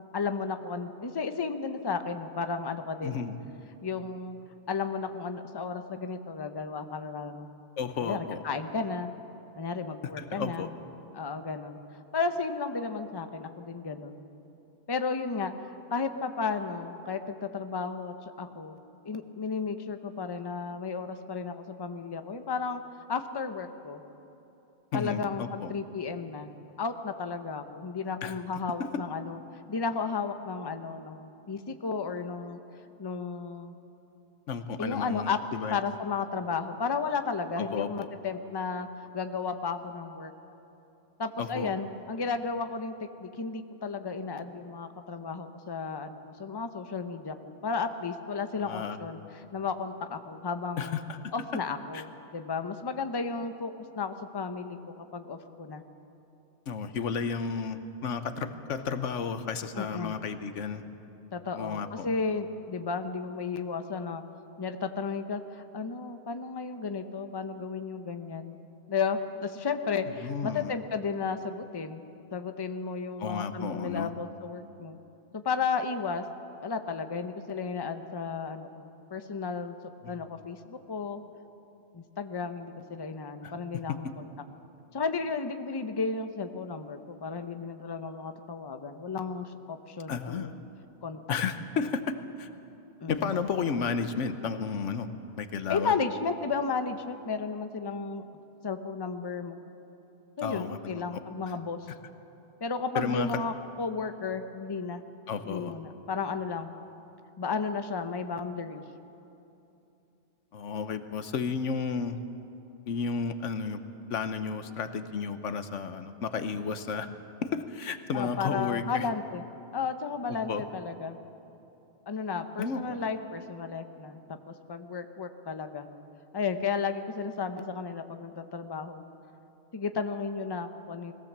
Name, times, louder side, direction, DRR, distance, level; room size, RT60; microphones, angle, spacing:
voice 1, 0.1-3.2 3.8-4.4 4.7-7.5 8.0-9.1 9.6-10.7 11.1-11.8 12.1-14.2 14.9-22.8 23.1-24.0 24.9-26.5 26.8-29.4 29.7-32.6 33.0-33.8 34.8-35.4 35.7-38.9 39.1-40.3 41.2-50.9 51.3-55.8 59.8-60.1 61.3-64.2 64.6-68.6 68.9-72.0 72.3-75.0 75.3-76.2 76.6-81.2 81.9-84.3 84.9-90.5 91.0-91.2 93.0-93.3 95.7-98.2 98.6-99.6 100.4-101.9 102.6-105.0 105.5-106.7 107.4-108.8 118.1-119.4 119.7-121.2 122.1-125.9 126.3-129.0 129.7-131.1, left 5 dB, 25° left, 8 dB, 0.7 m, -33 dB
voice 2, 3.0-3.4 7.8-8.4 10.2-10.7 24.9-25.7 28.2-28.4 28.8-29.0 34.5-35.8 37.6-38.1 41.4-41.7 48.6-49.0 50.8-51.2 51.9-52.0 56.7-60.8 61.5-62.1 70.2-70.7 73.2-74.1 80.0-80.2 83.4-83.5 90.1-90.5 91.3-92.5 93.1-95.1 95.4-96.0 100.4-101.2 102.9-103.4 105.3-105.8 110.5-112.2 112.9-113.8 114.1-117.1 117.4-119.1 120.3-120.6 122.6-123.0, left 5 dB, 85° left, 10 dB, 1.3 m, -32 dB
21.0 x 17.0 x 7.4 m, 2.9 s
omnidirectional pair, 1.2 m